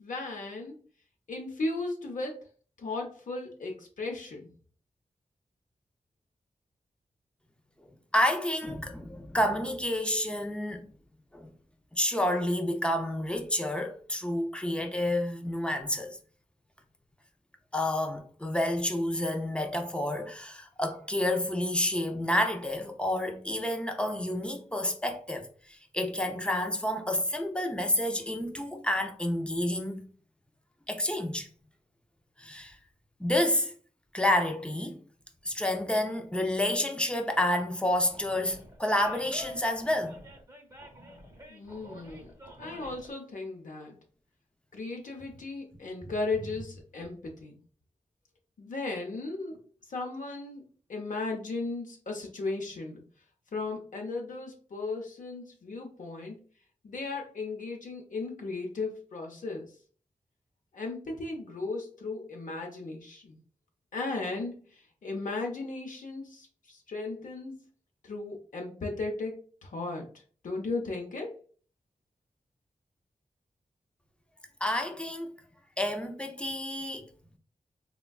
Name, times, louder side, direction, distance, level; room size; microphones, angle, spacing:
voice 1, 0.0-0.8 1.3-2.4 2.8-4.5 41.5-44.0 44.7-47.6 48.6-49.6 49.9-53.0 53.5-56.4 56.8-59.7 60.7-63.4 63.9-67.5 68.0-70.1 70.4-71.4, left 3 dB, 70° left, 0.7 m, -36 dB
voice 2, 8.1-10.8 11.3-11.5 11.9-16.2 17.7-30.0 30.9-31.5 32.4-32.8 33.2-33.7 34.1-35.0 35.5-40.2 74.6-75.3 75.8-77.1, left 1 dB, 10° left, 0.5 m, -29 dB
Animal, 38.1-43.1, equal, 25° right, 0.7 m, -48 dB
3.4 x 2.2 x 2.3 m
wide cardioid pair, 85°, 14 cm